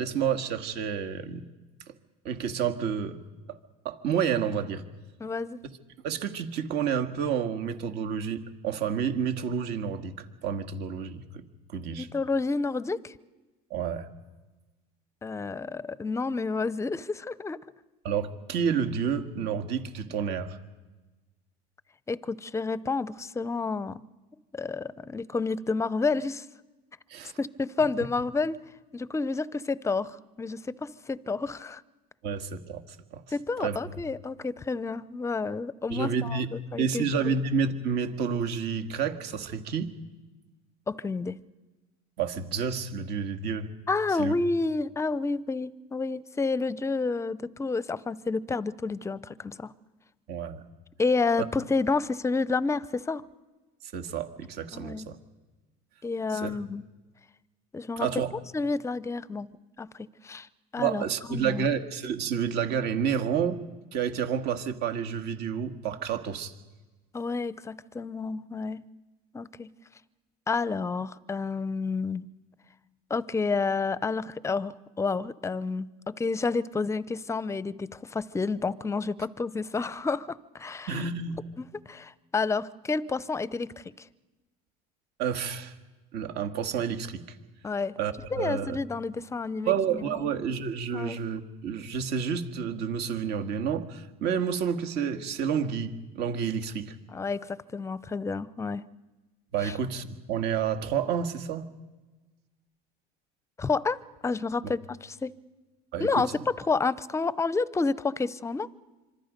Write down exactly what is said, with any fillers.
Laisse-moi chercher une question un peu moyenne, on va dire. Vas-y. Est-ce que tu tu connais un peu en méthodologie, enfin mé- mythologie nordique, pas méthodologie, que, que dis-je? Mythologie nordique? Ouais. Euh, non, mais vas-y. Alors, qui est le dieu nordique du tonnerre? Écoute, je vais répondre selon euh, les comics de Marvel, parce que je suis fan de Marvel. Du coup, je vais dire que c'est Thor, mais je sais pas si c'est Thor. Ouais, c'est ça, c'est ça. C'est Thor, Très ok, bien. ok, très bien. Ouais, euh, au moins, J'avais ça, dit, ça a et été si j'avais dit dit. myth- mythologie grecque, ça serait qui? Aucune idée. Bah, c'est Zeus, le dieu des dieux. Ah C'est lui. oui, ah oui, oui, oui, c'est le dieu euh, de tout, c'est- enfin, c'est le père de tous les dieux, un truc comme ça. Ouais. Et euh, Bah, Poséidon, c'est celui de la mer, c'est ça? c'est ça, exactement Ouais. ça. Et C'est euh, je me à rappelle pas de toi. celui de la guerre. Bon, après. Alors, Bah, celui de la euh, guerre, celui celui de la guerre est Néron, qui a été remplacé par les jeux vidéo par Kratos. ouais, exactement. Ouais. Ok. Alors, euh, ok. euh, alors, oh, wow. euh, ok, j'allais te poser une question, mais elle était trop facile, donc non, je vais pas te poser ça. Alors, quel poisson est électrique? Œuf, un poisson électrique. Ouais. Euh, Tu sais, euh, celui dans les dessins animés ouais, qui ouais, est ouais, long. ouais, je, je, Ouais. je, j'essaie juste de, de me souvenir des noms, mais il me semble que c'est, c'est l'anguille, l'anguille électrique. Ouais, exactement. Très bien. Ouais. Bah écoute, on est à trois un, c'est ça? Trois un. Ah, je me rappelle pas, tu sais. Bah Non, écoute, c'est pas trois un parce qu'on on vient de poser trois questions, non?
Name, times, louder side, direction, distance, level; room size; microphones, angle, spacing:
voice 1, 0.0-1.5 2.2-3.2 3.5-3.6 3.8-4.8 6.0-11.4 11.7-12.1 13.7-14.1 18.0-20.6 27.1-27.3 32.2-32.8 33.1-33.2 33.6-33.8 35.9-36.5 36.8-39.9 42.2-43.7 44.2-44.3 50.3-50.6 51.4-51.5 53.9-55.2 56.3-56.6 58.0-58.3 60.8-63.6 63.9-66.5 80.9-81.4 85.2-85.7 86.1-87.4 88.0-88.8 89.7-97.0 99.5-101.6 105.9-106.3, right 7 dB, 60° right, 2.0 m, -30 dB
voice 2, 5.2-5.6 11.9-13.1 15.2-17.6 22.1-24.0 24.5-26.5 27.4-28.6 28.9-31.8 33.3-37.3 40.9-41.4 43.9-49.7 51.0-53.2 54.7-55.1 56.0-56.8 57.7-58.1 58.5-59.5 59.8-60.5 60.7-61.0 61.3-61.7 67.1-68.9 69.3-69.7 70.5-72.2 73.1-81.0 81.6-84.1 87.6-88.0 88.3-90.3 90.9-91.2 97.1-98.8 99.6-99.8 103.6-105.4 106.0-106.3 106.6-108.7, left 4 dB, 15° left, 0.6 m, -30 dB
26.0 x 25.0 x 5.3 m
supercardioid pair, 120°, 20 cm